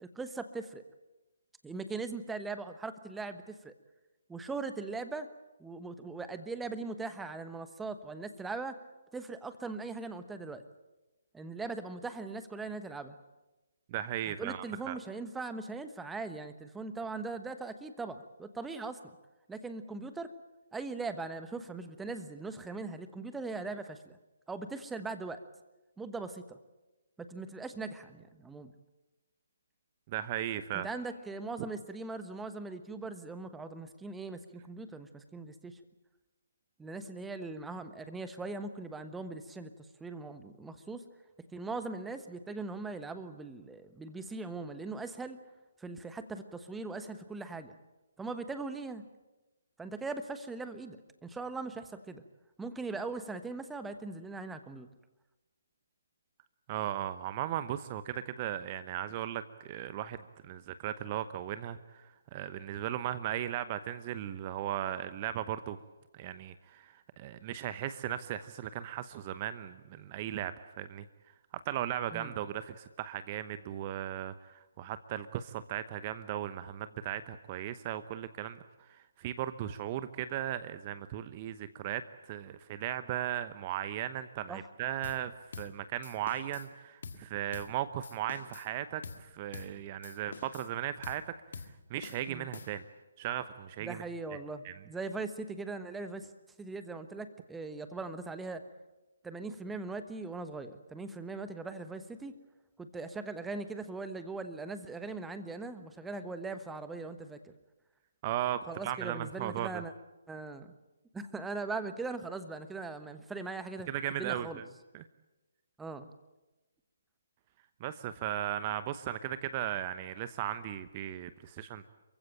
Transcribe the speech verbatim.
القصه بتفرق، الميكانيزم بتاع اللعبه، حركه اللاعب بتفرق، وشهره اللعبه وقد ايه اللعبه دي متاحه على المنصات والناس تلعبها بتفرق اكتر من اي حاجه انا قلتها دلوقتي. ان اللعبه تبقى متاحه للناس كلها انها تلعبها. ده حقيقي. تقول التليفون مش هينفع، مش هينفع عادي يعني. التليفون طبعا ده ده اكيد طبعا الطبيعي اصلا، لكن الكمبيوتر اي لعبه انا بشوفها مش بتنزل نسخه منها للكمبيوتر هي لعبه فاشله او بتفشل بعد وقت مده بسيطه، ما بتبقاش ناجحه يعني عموما. ده حقيقي فعلا. انت عندك معظم الستريمرز ومعظم اليوتيوبرز هم ماسكين ايه؟ ماسكين كمبيوتر مش ماسكين بلاي ستيشن. الناس اللي هي اللي معاهم اغنياء شويه ممكن يبقى عندهم بلاي ستيشن للتصوير مخصوص، لكن معظم الناس بيتجهوا ان هم يلعبوا بالبي سي عموما لانه اسهل في حتى في التصوير واسهل في كل حاجه، فهم بيتجهوا ليه. فانت كده بتفشل اللعبه بايدك. ان شاء الله مش هيحصل كده، ممكن يبقى اول سنتين مثلا وبعدين تنزل لنا هنا على الكمبيوتر. اه اه عموما بص، هو كده كده يعني عايز اقول لك الواحد من الذكريات اللي هو كونها بالنسبه له مهما اي لعبه هتنزل، هو اللعبه برضو يعني مش هيحس نفس الاحساس اللي كان حاسه زمان من اي لعبه، فاهمني؟ حتى لو لعبه جامده وجرافيكس بتاعها جامد و... وحتى القصه بتاعتها جامده والمهمات بتاعتها كويسه وكل الكلام ده، في برضو شعور كده زي ما تقول ايه، ذكريات في لعبه معينه انت لعبتها في مكان معين في موقف معين في حياتك، في يعني زي فتره زمنيه في حياتك مش هيجي منها تاني، شغفك مش هيجي. ده حقيقي والله. زي فايس سيتي كده، انا لعبه فايس سيتي ديت زي ما قلت لك يعتبر انا قضيت عليها ثمانين بالمية من وقتي وانا صغير. ثمانين بالمية من وقتي كان رايح لفايس سيتي، كنت اشغل اغاني كده في جوه جوه انزل اغاني من عندي انا واشغلها جوه اللعبه في العربيه لو انت فاكر. اه كنت بعمل كده بالنسبه لي كده انا آه. انا بعمل كده، انا خلاص بقى انا كده مش فارق معايا حاجه كده جامد قوي اه بس. فانا بص انا كده كده يعني لسه عندي بلاي ستيشن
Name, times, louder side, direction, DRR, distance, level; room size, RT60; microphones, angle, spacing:
voice 1, 0.0-0.8 1.6-3.7 4.3-5.3 5.6-8.8 9.1-10.6 11.3-13.1 14.4-19.0 19.5-20.3 20.7-24.2 24.5-25.4 26.0-26.6 27.2-28.7 30.7-35.8 36.8-39.7 40.0-41.0 41.5-45.4 45.8-47.8 48.2-49.0 49.8-52.2 52.6-54.9 72.1-72.3 84.5-84.6 92.3-92.5 93.8-96.3 96.6-98.6 99.2-102.3 102.8-107.5 108.7-109.9 110.3-110.7 111.1-114.6 115.8-116.1, right 3 dB, 5° right, 10 dB, 1.2 m, -40 dB
voice 2, 13.9-15.0 30.1-30.9 56.7-65.8 66.1-71.0 71.6-78.6 78.9-91.2 91.6-92.8 93.2-94.0 94.6-94.7 108.2-109.8 113.9-114.6 114.9-115.1 117.8-121.9, right 11 dB, 30° right, 12 dB, 0.9 m, -37 dB
sound 1, 85.0-85.3 85.5-85.8 86.0-86.7 87.0-87.3 87.5-87.8 88.0-88.7 89.0-89.3 89.5-89.8 90.0-90.7 91.0-91.3 91.5-91.8 92.0-92.9, left 5 dB, 55° left, 2.1 m, -46 dB
28.5 x 16.0 x 9.0 m, 1.1 s
figure-of-eight pair, 140°, 0 cm